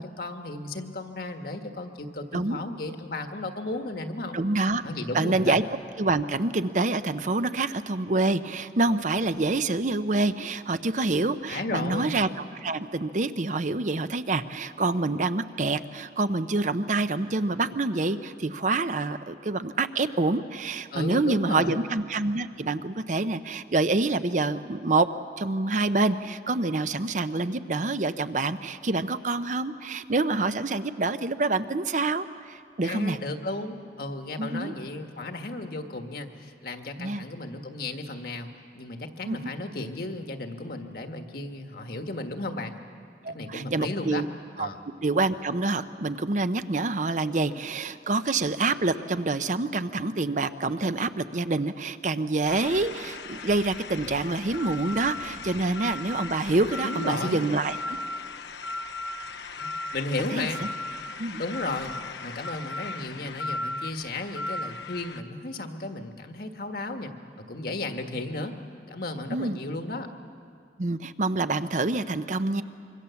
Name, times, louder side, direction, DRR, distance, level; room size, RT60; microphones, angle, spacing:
voice 1, 0.0-4.4 4.8-5.5 11.5-12.1 20.9-21.8 32.8-42.7 43.3-44.2 44.6-44.8 56.8-57.4 59.6-60.6 61.4-61.9 62.2-68.5 68.9-70.1, left 2 dB, 55° left, 5 dB, 1.5 m, -34 dB
voice 2, 4.3-4.8 5.1-5.6 6.0-12.3 12.6-25.1 25.4-33.2 34.4-34.7 37.0-37.2 39.3-39.4 43.2-44.3 44.6-44.7 45.0-58.0 60.3-60.5 61.2-61.4 69.3-69.6 70.8-72.6, right 3 dB, 45° right, 12 dB, 0.7 m, -27 dB
sound 1, 52.4-65.2, left 3 dB, 75° left, 1.0 m, -37 dB
25.5 x 24.5 x 7.1 m, 2.3 s
head